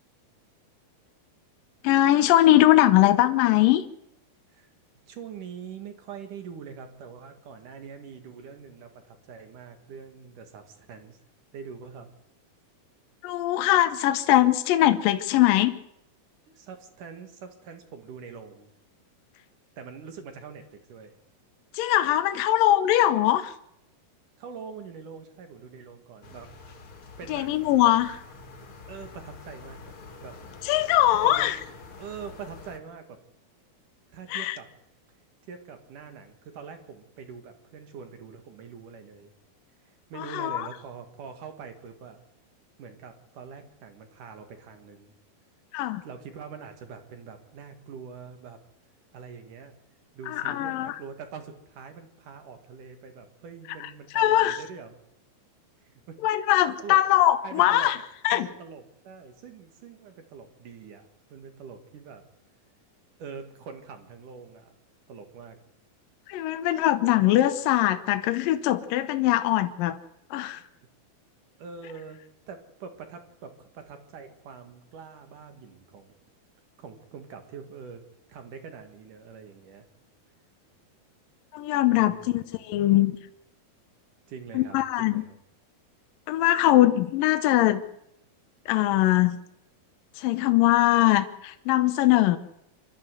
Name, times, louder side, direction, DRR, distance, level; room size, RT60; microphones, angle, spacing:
voice 1, 1.8-3.9 13.2-15.8 21.7-23.5 27.3-28.2 30.6-31.6 34.3-34.6 40.2-40.7 45.7-46.0 50.3-51.0 53.8-54.6 56.2-58.0 58.2-58.5 66.3-70.0 70.3-70.6 81.5-83.2 84.5-85.2 86.3-87.8 88.7-89.4 90.2-92.4, left 14 dB, 75° left, 10 dB, 2.5 m, -21 dB
voice 2, 5.1-11.2 11.5-12.1 16.5-18.7 19.8-21.1 24.4-26.5 27.2-27.7 28.9-29.9 30.2-30.4 31.2-31.5 32.0-33.2 34.1-34.7 35.4-39.3 40.1-42.2 42.8-45.1 46.0-48.6 49.1-49.7 50.1-55.0 55.8-56.2 56.8-57.0 57.4-57.9 58.3-62.2 63.2-64.7 65.1-65.6 70.6-70.7 71.6-72.2 72.5-76.1 76.8-78.0 78.3-79.8 81.8-82.4 84.3-85.4, right 6 dB, 60° right, 6 dB, 3.3 m, -44 dB
sound 1, 26.2-32.8, left 3 dB, 40° left, 2.7 m, -46 dB
26.5 x 12.5 x 7.9 m, 0.77 s
omnidirectional pair, 4.3 m